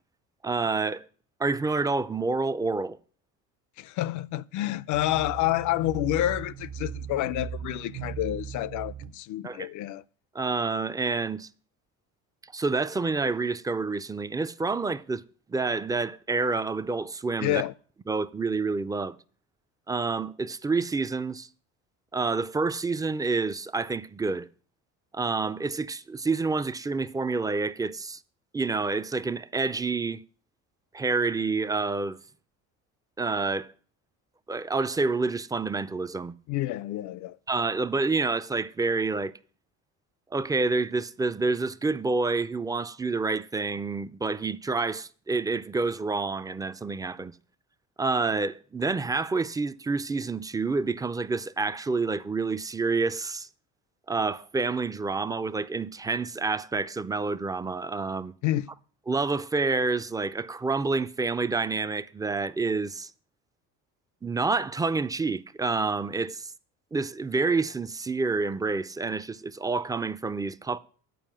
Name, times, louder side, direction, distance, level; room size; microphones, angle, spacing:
voice 1, 0.4-1.1 1.4-3.0 9.4-9.7 10.3-11.5 12.5-15.2 15.5-17.6 18.1-19.2 19.9-21.5 22.1-24.5 25.1-28.2 28.5-30.2 30.9-32.2 33.2-33.7 34.5-36.3 37.5-39.3 40.3-47.3 48.0-53.5 54.1-58.3 59.1-63.1 64.2-66.5 66.9-70.8, right 3 dB, 10° right, 0.4 m, -28 dB
voice 2, 3.8-10.0 17.4-17.7 36.5-37.4 58.4-58.7, left 15 dB, 55° left, 0.5 m, -29 dB
sound 1, 4.9-9.1, right 8 dB, 45° right, 0.7 m, -38 dB
9.3 x 4.6 x 7.6 m
supercardioid pair, 80°, 36 cm